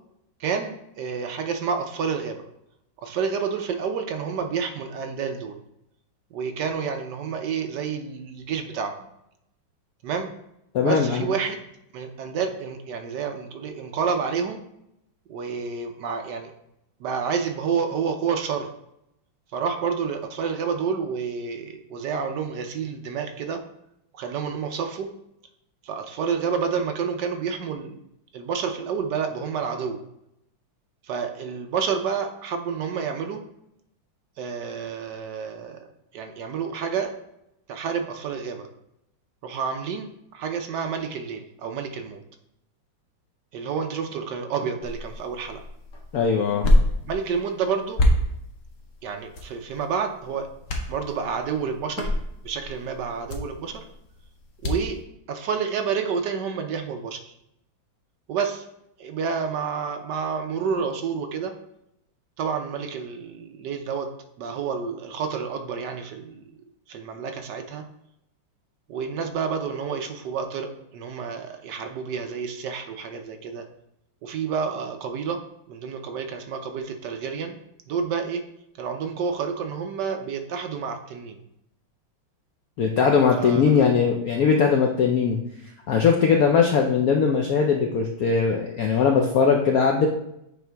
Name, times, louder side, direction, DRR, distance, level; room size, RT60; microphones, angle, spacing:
voice 1, 0.4-2.4 3.0-5.6 6.3-9.1 10.0-10.3 10.8-11.6 11.9-14.6 15.3-16.5 17.0-18.7 19.5-23.6 24.1-25.1 25.8-28.0 28.3-30.0 31.0-33.4 34.4-35.8 36.1-37.1 37.7-38.7 39.4-42.2 43.5-45.6 47.1-48.0 49.0-50.5 50.9-52.1 52.4-53.8 54.6-55.0 55.3-57.3 58.3-58.7 59.0-61.5 62.4-64.1 64.4-66.4 66.9-67.8 68.9-73.6 74.2-75.4 75.7-77.6 77.9-78.4 78.8-81.4 83.4-83.8, right 6 dB, 70° right, 5 dB, 1.1 m, -29 dB
voice 2, 10.7-11.3 46.1-46.6 82.8-85.4 85.9-90.1, left 6 dB, 85° left, 2 dB, 0.7 m, -20 dB
sound 1, 44.8-55.0, left 1 dB, 50° left, 1.0 m, -27 dB
8.2 x 4.4 x 3.4 m, 0.82 s
omnidirectional pair, 2.3 m